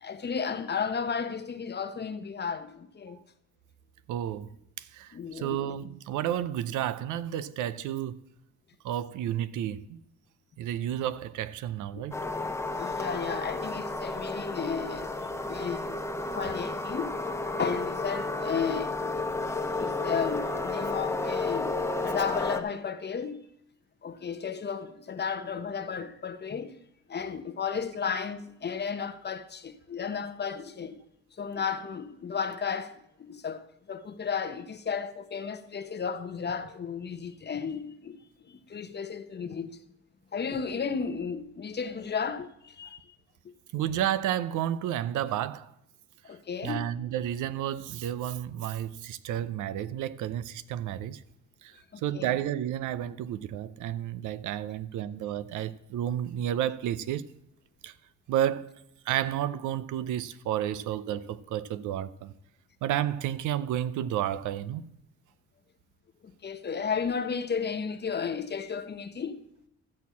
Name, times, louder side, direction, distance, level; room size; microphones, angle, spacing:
voice 1, 0.0-3.2 5.1-5.7 11.9-12.0 12.6-16.0 16.3-17.3 17.6-18.9 19.6-21.8 22.0-23.4 24.0-26.7 27.1-31.0 31.4-38.2 38.5-39.7 40.3-43.0 46.2-46.9 51.9-52.4 66.4-69.4, left 6 dB, 35° left, 0.8 m, -34 dB
voice 2, 4.1-4.5 4.8-8.2 8.8-10.0 10.6-12.2 43.7-45.7 46.6-51.2 51.6-51.7 52.0-57.2 57.8-57.9 58.3-58.7 59.1-62.3 62.8-64.9, right 11 dB, 85° right, 0.6 m, -31 dB
sound 1, 12.1-22.6, left 2 dB, 10° left, 0.9 m, -32 dB
12.5 x 4.3 x 8.3 m
cardioid pair, 90°, 30 cm